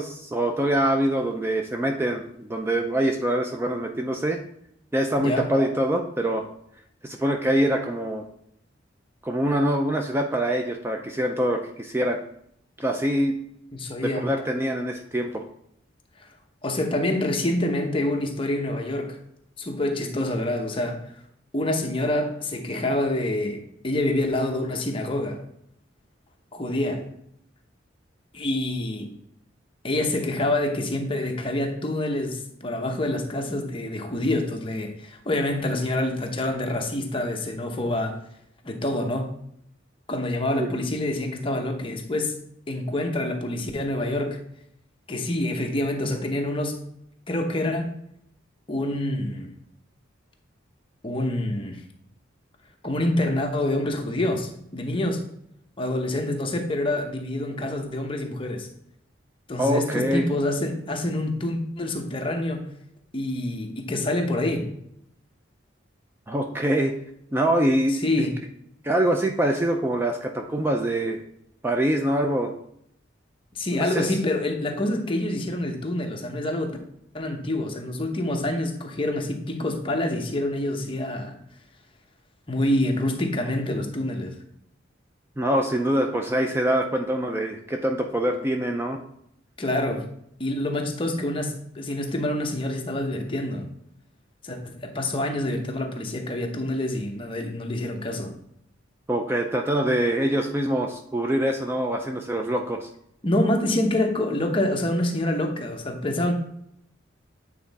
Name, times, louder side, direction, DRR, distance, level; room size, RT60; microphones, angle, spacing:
voice 1, 0.0-4.4 4.9-6.5 7.0-8.3 9.2-12.2 12.8-13.3 14.0-15.4 40.6-40.7 59.6-60.3 66.3-66.9 67.3-68.3 68.8-71.2 71.6-72.5 73.7-74.2 85.4-89.0 99.1-102.9, right 1 dB, 10° right, 3 dB, 0.4 m, -24 dB
voice 2, 13.7-14.3 16.6-19.2 19.6-21.0 21.5-25.4 26.5-27.1 28.3-29.1 29.8-38.2 38.6-39.3 40.1-42.4 42.7-44.4 45.1-46.8 47.3-47.9 48.7-49.5 51.0-51.8 52.8-55.2 55.8-58.7 59.5-62.7 63.1-64.7 68.0-68.3 73.5-76.8 77.1-81.3 82.5-84.4 89.6-90.1 90.4-93.7 94.4-98.3 103.2-106.3, left 1 dB, 30° left, 3 dB, 0.8 m, -26 dB
8.6 x 3.5 x 4.0 m, 0.73 s
head